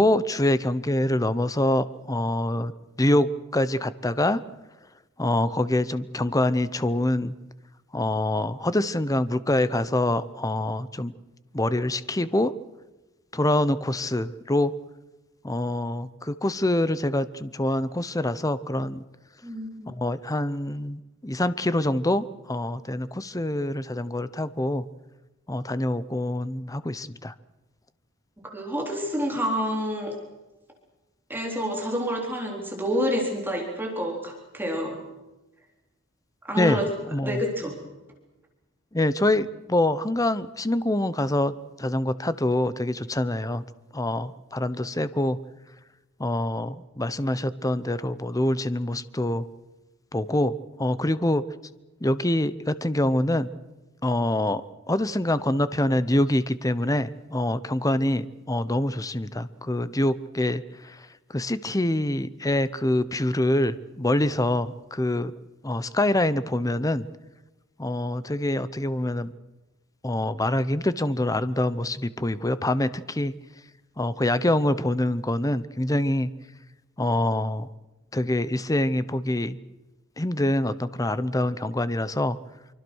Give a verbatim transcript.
주의 경계를 넘어서 어, 뉴욕까지 갔다가 어, 거기에 좀 경관이 좋은 어, 허드슨강 물가에 가서 어, 좀 머리를 식히고 돌아오는 코스로 어, 그 코스를 제가 좀 좋아하는 코스라서 그런 어, 한 이, 삼 킬로미터 정도 어, 되는 코스를 자전거를 타고 어, 다녀오곤 하고 있습니다. 그 허드슨 강에서 자전거를 타면 진짜 노을이 진짜 이쁠 것 같아요. 안 네, 그래도 뭐, 네, 그쵸? 예, 저희 뭐 한강 시민공원 가서 자전거 타도 되게 좋잖아요. 어, 바람도 쐬고 어, 말씀하셨던 대로 뭐 노을 지는 모습도 보고 어, 그리고 여기 같은 경우는 어, 허드슨강 건너편에 뉴욕이 있기 때문에 어, 경관이 어, 너무 좋습니다. 그 뉴욕의 그 시티의 그 뷰를 멀리서 그 어, 스카이라인을 보면은 어, 되게 어떻게 보면은 어, 말하기 힘들 정도로 아름다운 모습이 보이고요. 밤에 특히 어, 그 야경을 보는 거는 굉장히 어, 되게 일생에 보기 힘든 어떤 그런 아름다운 경관이라서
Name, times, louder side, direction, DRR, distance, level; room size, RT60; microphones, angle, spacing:
voice 1, 0.0-2.7 3.0-4.4 5.2-7.3 7.9-11.1 11.5-12.5 13.3-14.7 15.4-19.0 19.9-24.8 25.5-27.3 36.6-36.8 37.1-37.4 38.9-43.6 43.9-45.4 46.2-49.4 50.1-51.4 52.0-53.5 54.0-61.1 61.3-65.3 65.6-67.1 67.8-69.3 70.0-73.3 74.0-76.3 77.0-77.7 78.1-79.6 80.2-82.4, left 1 dB, 15° left, 14 dB, 0.8 m, -25 dB
voice 2, 19.4-19.9 28.5-30.1 31.3-35.0 36.4-36.8 37.2-37.7, equal, 10° right, 0 dB, 3.8 m, -28 dB
25.5 x 24.0 x 6.4 m, 1.1 s
head